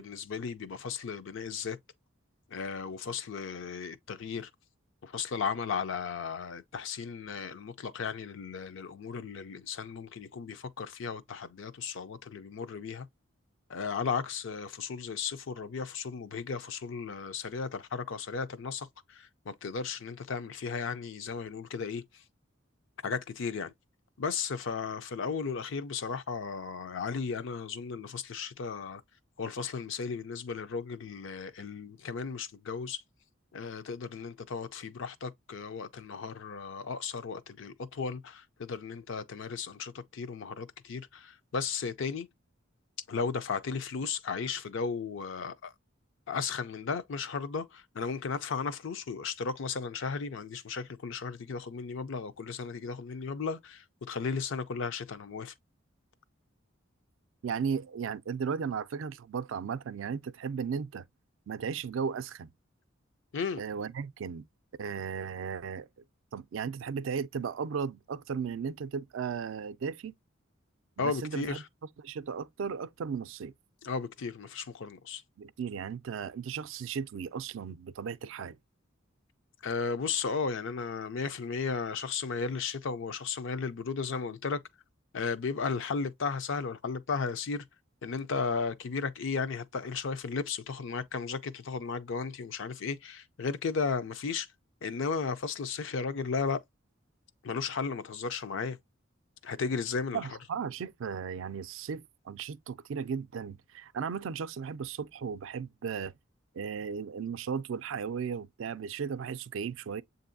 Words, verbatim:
بالنسبة لي بيبقى فصل بناء الذات، آه، وفصل التغيير، وفصل العمل على التحسين المطلق يعني لل- للأمور اللي الإنسان ممكن يكون بيفكر فيها، والتحديات والصعوبات اللي بيمر بيها. آه، على عكس آه، فصول زي الصيف والربيع، فصول مبهجة، فصول آه، سريعة الحركة وسريعة النسق، ما بتقدرش إن أنت تعمل فيها يعني زي ما بنقول كده إيه، حاجات كتير يعني. بس ففي الأول والأخير بصراحة يا علي، أنا أظن إن فصل الشتاء هو الفصل المثالي بالنسبة للراجل اللي كمان مش متجوز. آه، تقدر إن أنت تقعد فيه براحتك، آه، وقت النهار آه، أقصر، وقت الليل أطول. تقدر إن أنت تمارس أنشطة كتير ومهارات كتير. بس تاني، لو دفعت لي فلوس أعيش في جو آه، اسخن من ده مش هرضى. انا ممكن ادفع انا فلوس ويبقى اشتراك مثلا شهري، ما عنديش مشاكل، كل شهر تيجي تاخد مني مبلغ، او كل سنه تيجي تاخد مني مبلغ، وتخلي لي السنه كلها شتاء، انا موافق. يعني يعني دلوقتي انا على فكره اتلخبطت عامه، يعني انت تحب ان انت ما تعيش في جو اسخن، امم آه ولكن آه طب يعني انت تحب تعي- تبقى ابرد اكتر من ان انت تبقى دافي، اه بس انت بتحب بكتير. فصل الشتاء اكتر اكتر من الصيف اه بكتير، مفيش مقارنه اصلا. بكتير. يعني انت انت شخص شتوي اصلا بطبيعه الحال. أه بص، اه يعني انا مية في المية شخص ميال للشتاء وشخص ميال للبرودة زي ما قلت لك. أه بيبقى الحل بتاعها سهل والحل بتاعها يسير. ان انت كبيرك ايه يعني، هتقل شوية في اللبس وتاخد معاك كام جاكيت وتاخد معاك جوانتي ومش عارف ايه، غير كده مفيش. انما فصل الصيف يا راجل، لا لا، ملوش حل، ما تهزرش معايا. هتجري ازاي من لا الحر؟ بصراحه شايف، آه، يعني الصيف انشطته كتيره جدا. انا عامه شخص بحب الصبح وبحب آه، آه، النشاط والحيويه وبتاع، بس الشتاء بحسه كئيب شويه.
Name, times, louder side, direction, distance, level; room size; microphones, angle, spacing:
voice 1, 0.0-1.8 2.5-4.5 5.0-13.1 13.7-22.0 23.0-23.7 24.2-29.0 29.4-33.0 33.5-42.3 43.1-45.7 46.3-55.5 63.3-63.6 71.0-71.6 73.8-75.2 79.6-84.6 85.1-87.6 88.0-94.5 94.8-96.6 97.4-98.8 99.4-100.2, left 5 dB, 65° left, 0.5 m, -35 dB
voice 2, 57.4-61.0 61.5-62.5 63.6-64.5 64.8-65.9 66.3-70.1 71.0-71.6 72.0-73.5 75.4-78.6 100.1-106.1 106.5-110.0, right 6 dB, 70° right, 0.4 m, -36 dB
7.5 x 2.6 x 2.6 m
head